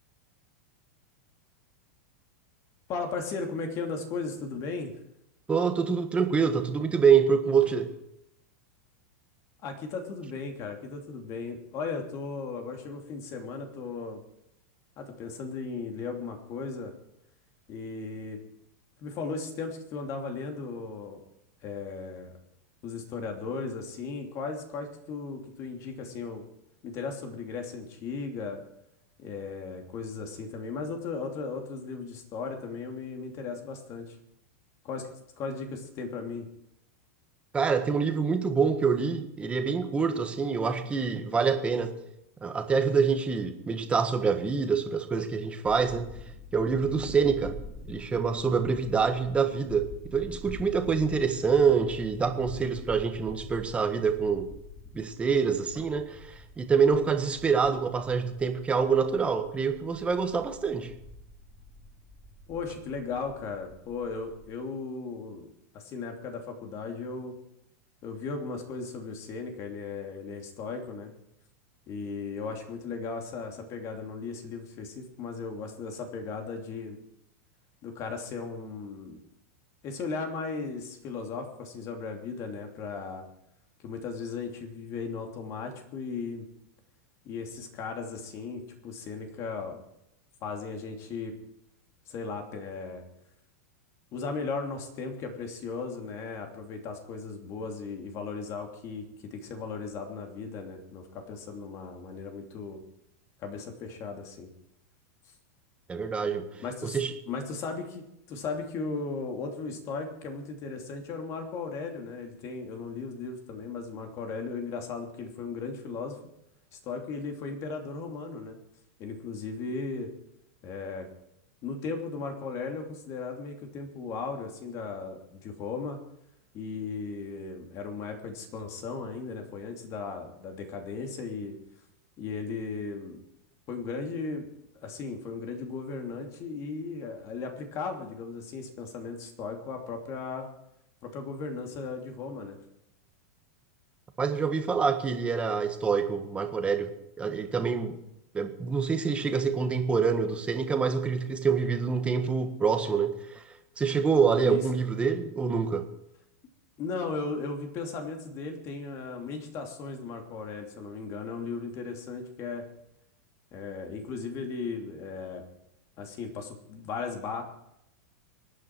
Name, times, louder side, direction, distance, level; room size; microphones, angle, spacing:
voice 1, 2.9-4.9 9.6-14.2 15.0-16.9 17.7-18.4 19.0-21.2 21.6-22.3 22.8-26.4 26.8-28.6 29.2-34.2 34.8-36.5 62.5-65.5 65.7-67.4 68.0-71.1 71.9-77.0 77.8-79.2 79.8-83.2 83.8-86.5 87.2-89.8 90.4-91.3 92.1-93.0 94.1-102.8 103.4-104.5 106.6-107.0 107.3-116.2 116.7-118.6 119.0-120.1 120.6-121.1 121.6-126.0 126.5-131.5 132.2-133.2 133.7-134.5 134.8-140.5 141.0-142.6 154.4-154.6 156.8-162.6 163.5-165.4 166.0-167.4, left 4 dB, 40° left, 2.9 m, -36 dB
voice 2, 5.5-7.9 37.5-42.0 42.4-46.1 46.5-47.6 47.9-54.5 54.9-60.9 105.9-106.5 106.8-107.1 144.2-148.0 148.3-153.4 153.8-155.9, right 5 dB, 15° right, 1.6 m, -26 dB
sound 1, 45.6-64.5, left 2 dB, 10° left, 2.7 m, -46 dB
24.5 x 9.6 x 4.6 m
supercardioid pair, 135°, 8 cm